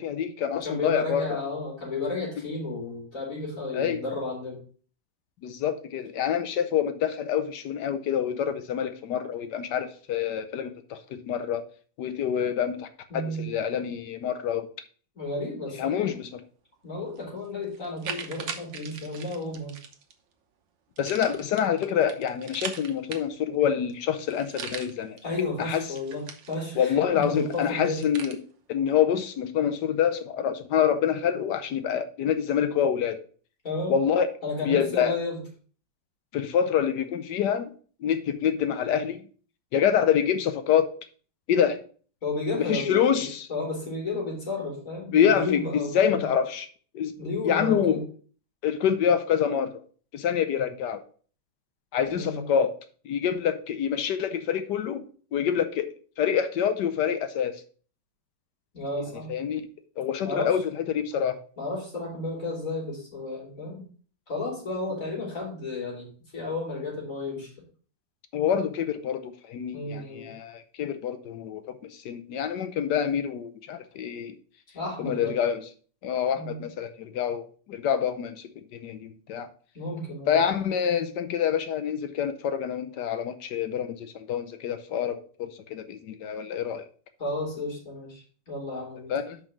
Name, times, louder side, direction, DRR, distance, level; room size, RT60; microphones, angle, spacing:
voice 1, 0.0-1.4 3.7-4.0 5.4-11.6 12.0-12.9 13.1-14.7 15.8-16.4 21.0-25.2 25.6-25.8 26.8-28.4 28.7-33.2 33.9-34.3 34.6-35.1 36.3-37.7 38.0-39.2 39.7-41.0 41.5-41.8 42.7-43.5 45.1-46.7 46.9-48.1 48.6-49.7 50.1-51.0 51.9-52.7 53.0-55.0 55.3-57.6 59.3-59.6 60.0-61.4 68.3-74.4 75.0-75.6 76.0-79.5 80.3-86.9 89.1-89.4, left 8 dB, 70° left, 9 dB, 1.3 m, -26 dB
voice 2, 0.6-4.6 13.1-13.4 15.2-16.2 16.8-19.8 25.2-28.0 33.6-34.0 34.4-35.4 42.2-46.2 47.2-48.0 52.1-52.5 58.7-59.3 60.2-60.5 61.6-63.8 64.3-67.5 69.7-70.3 74.7-75.3 76.4-76.7 79.7-80.4 87.2-89.1, left 2 dB, 45° left, -3 dB, 3.7 m, -32 dB
sound 1, 17.2-17.3 17.7-20.1 21.0-23.6 23.9-24.0 24.2-25.2 25.6-26.9 27.2-28.4, right 7 dB, 80° right, 1.6 m, -40 dB
5.5 x 5.1 x 6.1 m, 0.43 s
omnidirectional pair, 2.0 m